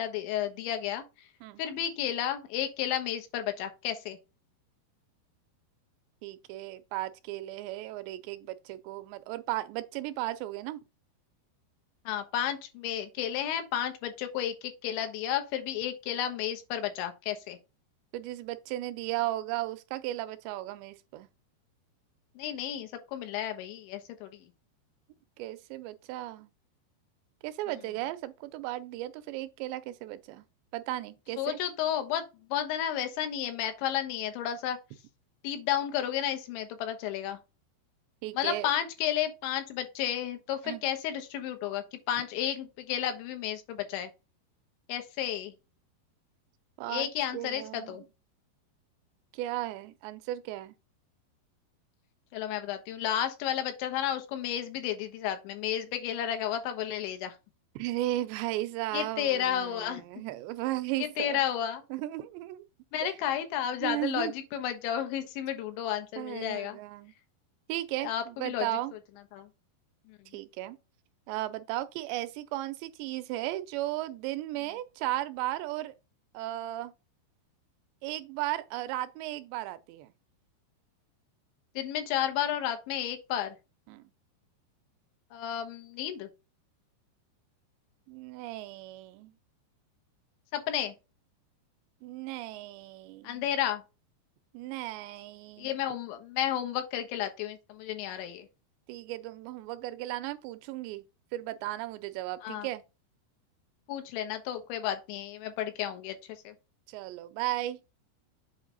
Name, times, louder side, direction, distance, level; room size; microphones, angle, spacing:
voice 1, 0.0-1.3 1.6-4.2 12.1-17.6 22.4-24.4 31.4-34.8 35.4-37.4 38.3-44.1 44.9-45.5 46.9-48.0 52.3-57.4 58.9-60.0 61.0-61.8 62.9-66.8 68.0-68.7 69.3-69.5 70.1-70.2 81.8-83.6 85.3-86.3 90.5-90.9 93.2-93.8 95.6-98.5 102.4-102.7 103.9-106.5, left 10 dB, 90° left, 3.5 m, -32 dB
voice 2, 6.2-10.8 18.1-21.3 25.4-26.5 27.4-30.4 30.7-31.6 38.2-38.7 40.6-40.8 46.8-48.0 49.3-50.7 57.8-61.4 61.9-62.6 63.0-63.1 63.8-64.3 66.2-67.1 67.7-68.9 70.3-70.8 71.3-76.0 76.3-76.9 78.0-80.1 83.9-84.0 88.1-89.3 92.0-93.4 94.5-95.7 98.9-101.0 101.3-102.8 106.9-107.8, right 15 dB, 85° right, 2.6 m, -35 dB
7.9 x 4.5 x 3.9 m
omnidirectional pair, 5.2 m